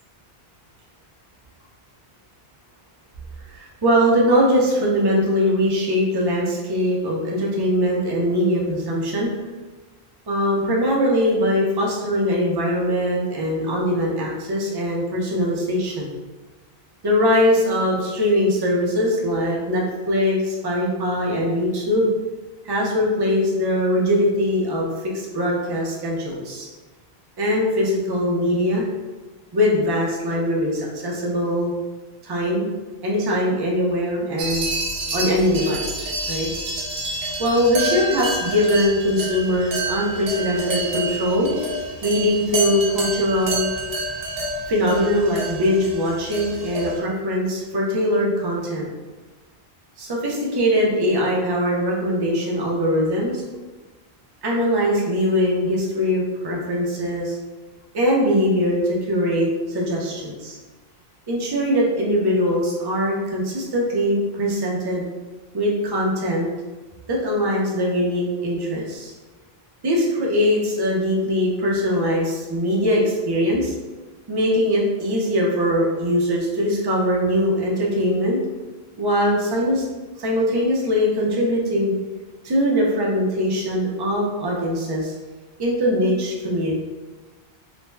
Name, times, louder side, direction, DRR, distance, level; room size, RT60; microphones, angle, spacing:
voice 1, 3.5-9.3 10.3-16.1 17.0-22.1 22.6-26.7 27.4-28.9 29.5-31.7 32.2-32.7 33.0-34.7 35.1-36.5 37.4-41.5 42.0-43.7 44.7-48.9 50.0-53.4 54.4-57.4 57.9-60.6 61.3-65.0 65.5-66.5 67.1-69.1 69.8-73.7 74.3-78.4 79.0-79.8 80.2-81.9 82.4-85.1 85.6-86.7, equal, 35° right, -3 dB, 0.4 m, -21 dB
sound 1, 34.4-47.0, right 2 dB, 80° right, 0.9 m, -28 dB
2.5 x 2.1 x 3.1 m, 1.3 s
omnidirectional pair, 1.1 m